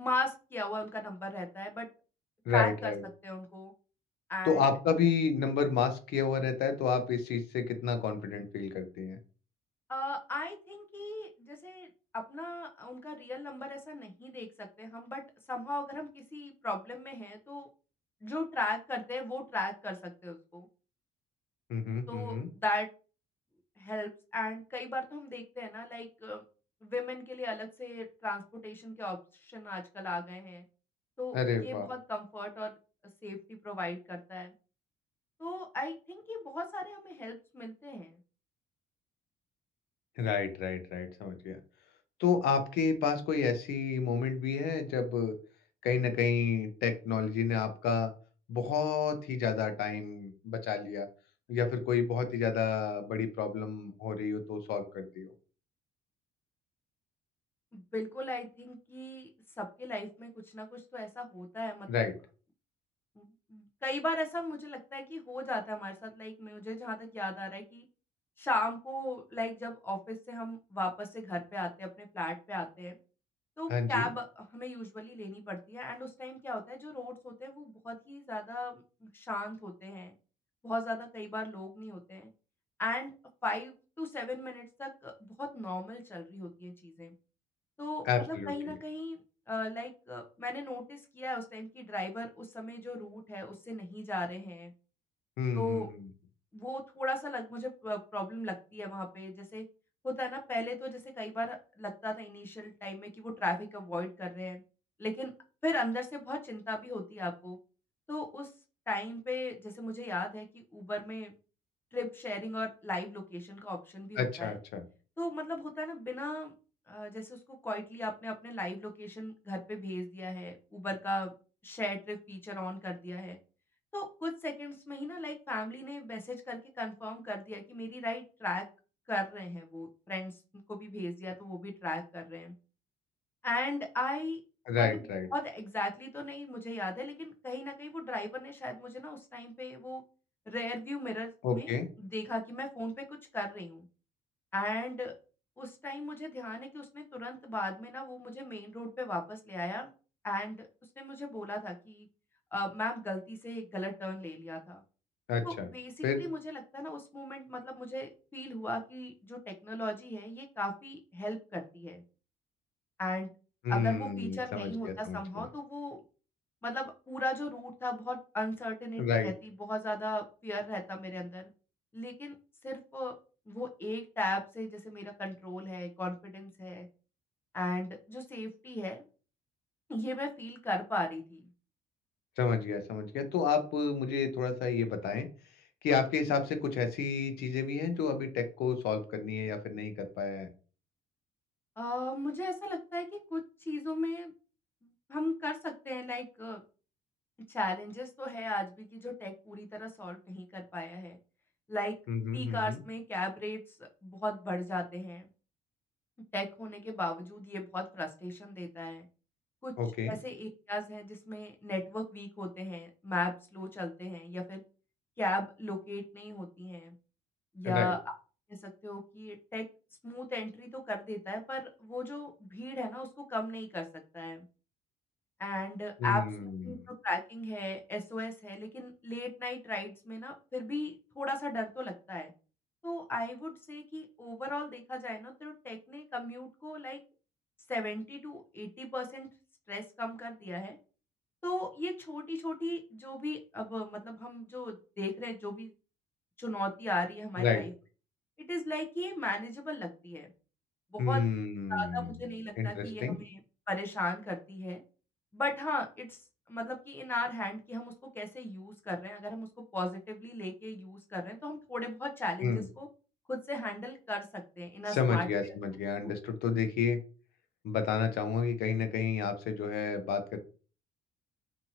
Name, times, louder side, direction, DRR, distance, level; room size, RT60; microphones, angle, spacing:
voice 1, 0.0-1.9 2.5-2.9 3.2-3.7 4.3-4.6 9.9-11.9 12.1-17.7 18.2-20.7 22.1-22.9 23.8-26.4 26.8-30.6 31.2-32.7 33.2-34.5 35.4-38.1 57.7-59.3 59.6-62.0 63.2-67.8 68.4-73.0 73.6-80.1 80.6-82.3 82.8-83.1 83.4-85.1 85.4-87.1 87.8-89.2 89.5-94.7 95.5-95.9 96.5-99.6 100.0-104.6 105.0-105.3 105.6-107.6 108.1-108.5 108.9-111.3 111.9-114.6 115.2-116.5 116.9-121.3 121.6-123.4 123.9-128.6 129.1-130.4 130.7-132.5 133.4-134.4 134.7-135.0 135.3-140.0 140.5-141.7 142.0-143.8 144.5-145.1 145.6-149.9 150.2-150.7 151.0-152.1 152.5-154.8 155.4-162.0 163.0-163.3 163.7-166.0 166.6-171.5 171.9-172.3 172.6-173.1 173.5-176.9 177.5-179.0 179.9-181.4 191.8-193.1 193.3-194.3 194.8-196.6 197.5-201.2 201.7-202.0 202.3-203.8 204.0-205.3 206.3-209.0 209.6-209.7 210.1-214.6 215.2-216.9 217.5-218.0 218.5-219.7 220.0-223.9 224.1-224.4 225.4-226.2 226.6-232.3 232.8-237.0 237.7-239.3 239.7-240.8 241.4-245.7 246.4-247.7 248.4-250.3 250.9-251.2 251.7-253.4 253.7-254.8 255.3-256.2 256.5-262.9 263.3-265.3 266.0-266.1, left 1 dB, 15° left, 3 dB, 0.5 m, -37 dB
voice 2, 2.5-3.0 4.4-9.2 21.7-22.5 31.3-31.9 40.2-41.6 42.2-45.4 45.8-48.1 48.5-51.1 51.5-55.3 61.9-62.1 73.7-74.1 88.0-88.7 95.4-96.0 114.2-114.8 134.7-135.3 141.4-141.9 155.3-155.7 156.0-156.2 163.6-165.4 169.0-169.3 182.4-185.3 185.8-190.5 202.1-202.8 209.8-210.1 217.6-217.9 226.0-226.4 226.7-226.8 247.4-247.6 251.0-252.1 252.6-253.2 262.4-262.6 264.9-267.0 267.6-270.4, left 6 dB, 75° left, 9 dB, 0.5 m, -31 dB
2.8 x 2.6 x 2.7 m, 0.36 s
cardioid pair, 110°, 17 cm